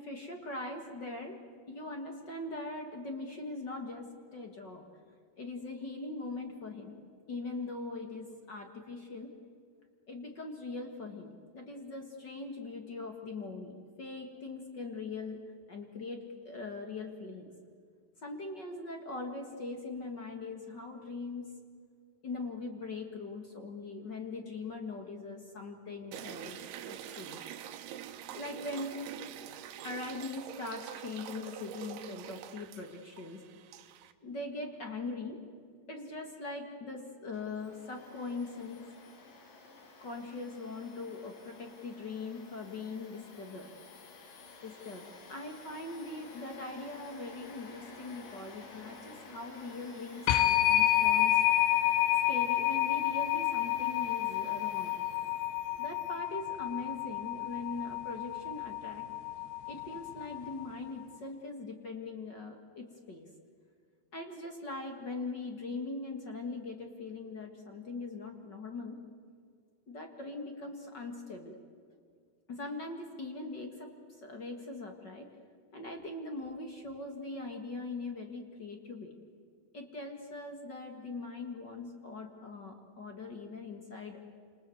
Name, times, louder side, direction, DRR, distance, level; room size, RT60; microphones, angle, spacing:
voice 1, 0.0-1.4 1.7-4.8 5.4-7.0 7.3-9.3 10.1-15.4 15.7-17.5 18.2-21.5 22.2-26.6 26.8-27.5 28.3-29.0 29.8-33.4 34.2-35.4 35.9-38.8 40.0-43.7 44.6-51.4 52.3-55.0 55.8-59.1 59.7-63.3 64.1-69.0 69.9-71.6 72.5-75.3 75.7-79.1 79.7-84.2, left 3 dB, 40° left, 4 dB, 1.7 m, -41 dB
sound 1, 26.1-34.1, right 10 dB, 85° right, 3.1 m, -45 dB
Domestic sounds home sounds, 37.3-56.2, left 3 dB, 60° left, 4.5 m, -53 dB
sound 2, 50.3-60.9, left 13 dB, 85° left, 2.9 m, -30 dB
28.0 x 27.5 x 7.9 m, 2.2 s
omnidirectional pair, 4.5 m